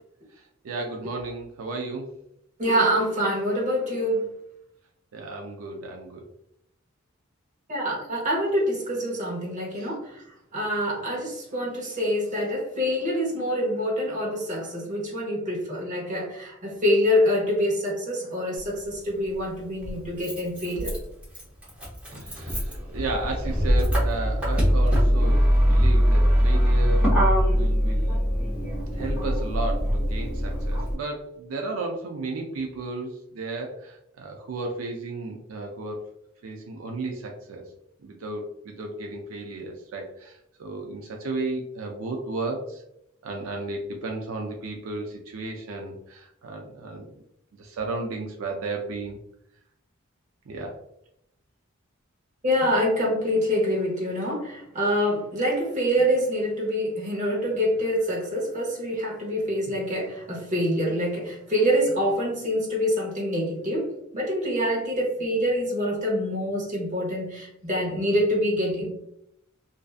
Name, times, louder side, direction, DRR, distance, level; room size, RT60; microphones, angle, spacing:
voice 1, 0.3-2.1 5.1-6.2 9.7-9.9 22.1-27.3 27.5-28.2 28.9-36.0 36.4-37.6 38.0-42.8 43.2-47.2 47.5-49.2 50.5-50.8, right 3 dB, 85° right, 2 dB, 0.4 m, -34 dB
voice 2, 2.6-4.3 7.7-10.0 10.5-21.0 52.4-68.9, equal, 40° right, -3 dB, 0.9 m, -26 dB
Motor vehicle (road), 18.6-18.7 19.8-30.9, equal, 5° right, 0.6 m, -22 dB
2.5 x 2.3 x 2.3 m, 0.77 s
head